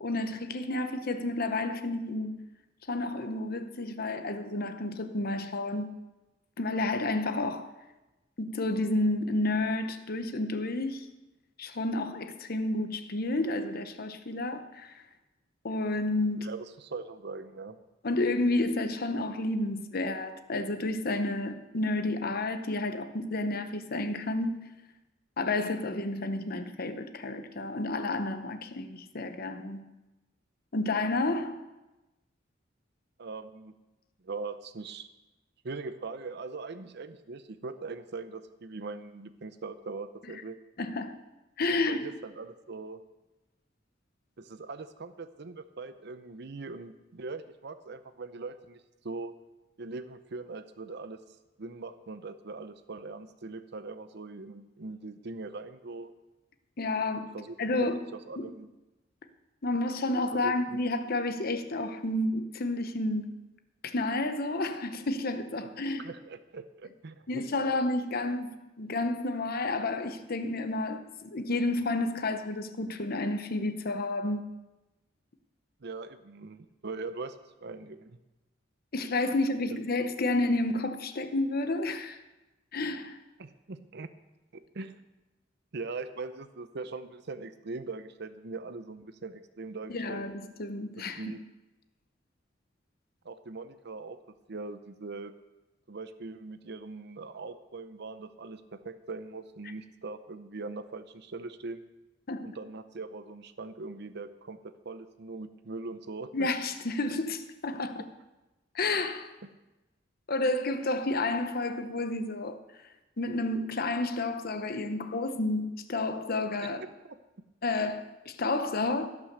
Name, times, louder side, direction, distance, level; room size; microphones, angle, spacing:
voice 1, 0.0-2.4 2.9-6.0 6.6-7.7 8.4-11.1 11.6-15.0 15.6-16.5 18.0-24.8 25.4-29.9 30.7-31.6 40.8-41.1 41.6-42.1 56.8-58.1 58.4-58.5 59.6-63.4 63.8-66.1 67.3-74.4 78.9-82.2 82.7-83.2 89.9-91.4 102.3-102.5 106.3-108.1 108.7-109.3 110.3-112.6 113.2-116.8 117.6-119.1, left 2 dB, 50° left, 0.9 m, -31 dB
voice 2, 16.4-17.8 33.2-33.7 34.2-35.1 35.6-40.6 41.7-43.0 44.4-49.3 49.8-51.2 51.6-56.1 57.3-57.6 57.8-58.7 60.3-60.8 66.0-67.4 75.8-78.2 79.7-79.8 83.4-84.1 84.5-84.9 85.7-90.3 91.0-91.4 93.2-94.2 94.5-95.3 95.9-101.8 102.4-106.5 116.6-116.8 117.0-117.2, right 3 dB, 60° right, 0.7 m, -41 dB
16.0 x 6.1 x 6.6 m
head